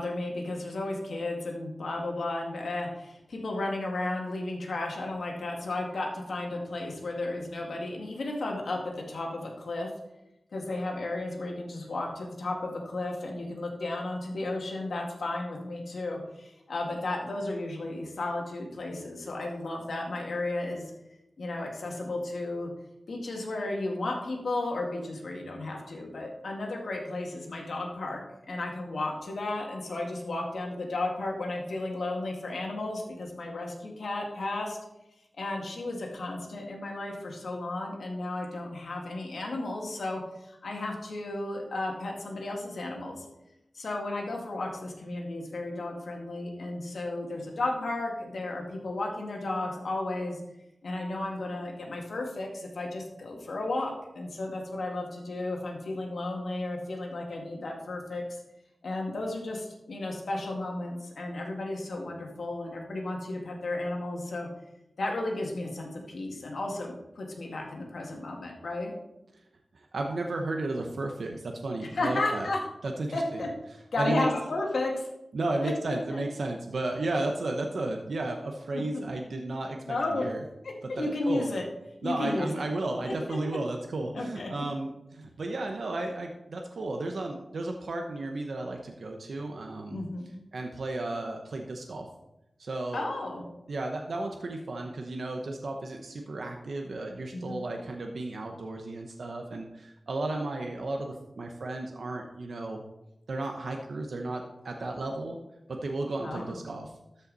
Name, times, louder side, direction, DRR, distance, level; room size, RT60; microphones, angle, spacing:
voice 1, 0.0-9.9 10.5-20.9 21.4-22.7 23.1-28.2 28.5-34.8 35.4-43.3 43.7-50.4 50.8-58.4 58.8-64.5 65.0-68.9 71.8-72.6 73.1-73.5 73.9-75.1 75.6-75.7 76.1-76.2 78.7-79.0 79.9-80.3 80.6-81.6 82.0-82.7 83.1-83.4 84.1-84.7 89.9-90.3 92.9-93.4 97.3-97.6 106.2-106.6, left 2 dB, 85° left, 0 dB, 2.0 m, -33 dB
voice 2, 69.9-72.5 72.8-73.5 74.0-74.3 75.3-80.4 80.8-81.5 82.0-90.1 90.5-92.1 92.6-93.1 93.7-102.8 103.3-105.4 105.7-106.9, right 2 dB, 80° right, 2 dB, 0.9 m, -33 dB
13.0 x 5.6 x 4.1 m, 0.89 s
wide cardioid pair, 85°, 0 cm